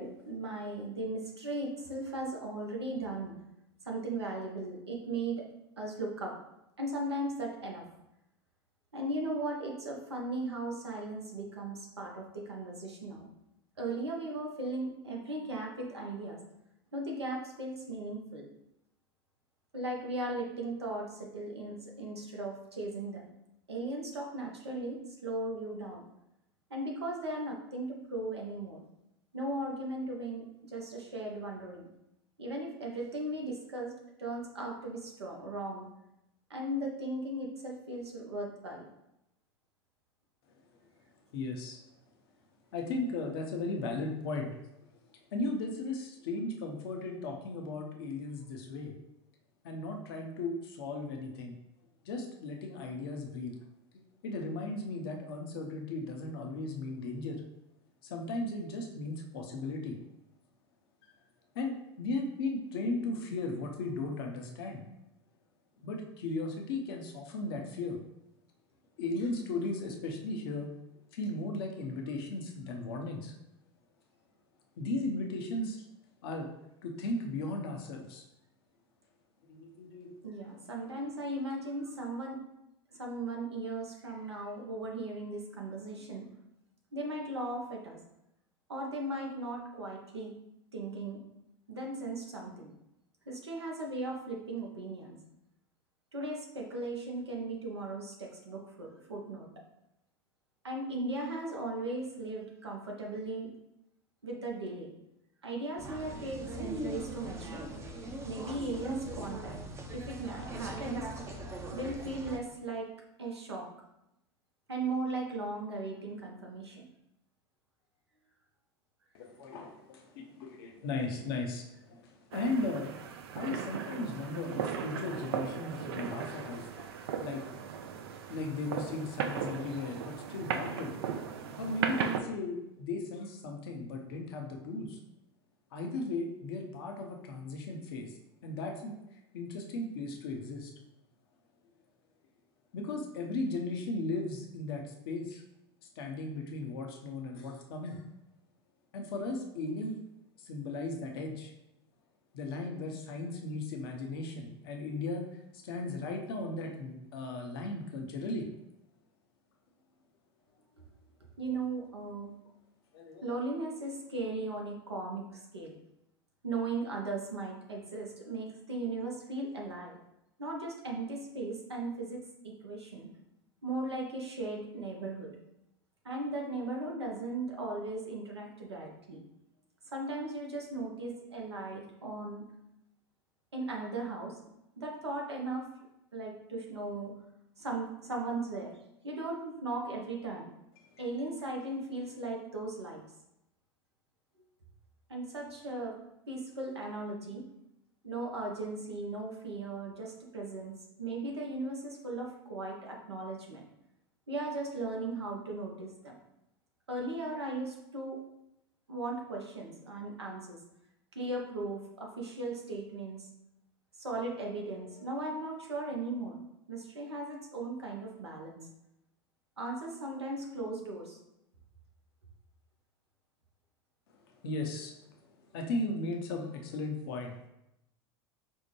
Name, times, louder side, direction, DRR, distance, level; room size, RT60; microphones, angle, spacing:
voice 1, 0.0-3.3 3.8-5.4 5.8-6.4 6.8-7.9 8.9-13.3 13.8-16.4 16.9-18.4 19.7-23.3 23.7-26.0 26.7-28.8 29.3-31.9 32.4-33.9 34.2-35.9 36.5-38.9 80.2-82.4 82.9-86.3 86.9-88.0 88.7-90.3 90.7-91.2 91.7-92.7 93.3-95.2 96.1-99.5 100.6-103.5 104.2-104.9 105.4-107.7 108.2-109.6 109.9-111.1 111.7-112.9 113.2-113.7 114.7-116.9 160.8-160.9 161.4-162.3 163.2-165.8 166.4-170.0 170.4-173.1 173.6-175.3 176.0-179.2 179.9-182.5 183.5-184.4 184.8-185.7 186.1-187.1 187.6-188.7 189.0-190.5 191.0-193.0 195.1-196.0 196.3-197.4 198.0-200.7 201.0-203.7 204.3-206.2 206.9-208.2 208.9-210.6 211.1-213.3 214.0-216.4 216.7-218.6 219.6-221.2, right 2 dB, 90° right, 0 dB, 0.8 m, -37 dB
voice 2, 41.3-41.8 42.7-44.6 45.3-48.9 49.6-51.6 52.0-53.6 54.2-57.4 58.0-60.0 61.0-61.1 61.5-64.8 65.8-68.0 69.0-70.7 71.1-73.3 74.8-75.8 76.2-76.5 76.8-78.2 79.5-80.1 119.1-122.9 123.3-126.9 127.2-127.7 128.3-130.9 131.6-135.0 135.7-138.1 138.4-139.0 139.3-140.7 142.7-145.4 146.0-148.0 148.9-150.0 150.4-151.5 152.3-155.3 155.6-158.5 162.9-163.2 224.4-225.0 225.2-227.3, left 2 dB, 65° left, 2 dB, 0.7 m, -36 dB
sound 1, 105.8-112.4, right 1 dB, 20° right, 0.5 m, -41 dB
sound 2, 122.3-132.2, right 7 dB, 70° right, 0.4 m, -37 dB
5.3 x 2.1 x 3.0 m, 0.85 s
hypercardioid pair, 85°, 13 cm